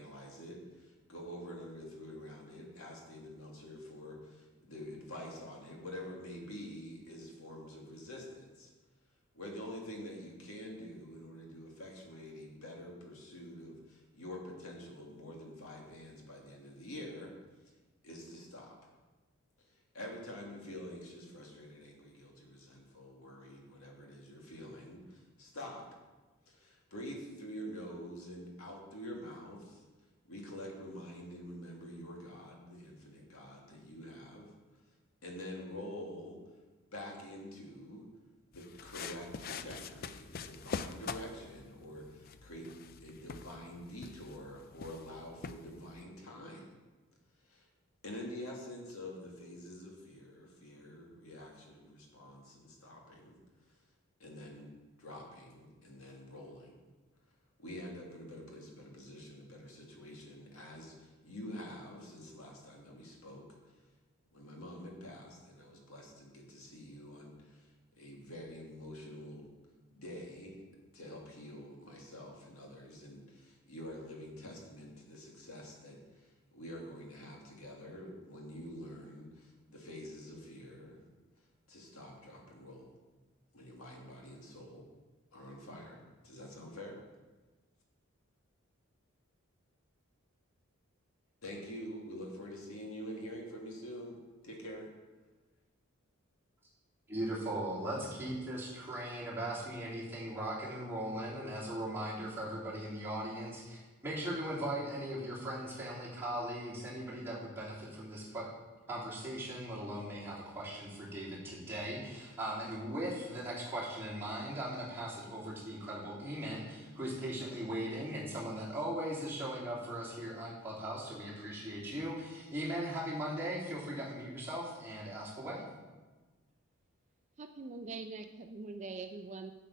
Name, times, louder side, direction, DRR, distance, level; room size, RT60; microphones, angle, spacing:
voice 1, 0.0-8.7 9.3-17.3 17.6-17.7 18.0-18.8 19.6-25.9 26.5-29.8 30.3-34.5 35.2-36.4 36.9-38.1 38.5-42.7 43.0-46.8 47.4-47.7 48.0-53.4 53.6-53.8 54.2-56.8 57.6-63.8 64.3-69.5 69.9-70.7 70.9-81.1 81.4-82.9 83.5-84.9 85.3-87.0 91.4-94.9, equal, 80° left, 0 dB, 2.0 m, -47 dB
sound 1, 38.5-46.0, left 5 dB, 45° left, 0.4 m, -45 dB
voice 2, 97.1-108.5 108.9-125.6, right 1 dB, 10° right, -8 dB, 2.9 m, -39 dB
voice 3, 127.4-129.5, right 3 dB, 35° right, 7 dB, 0.4 m, -43 dB
7.9 x 7.4 x 5.5 m, 1.3 s
head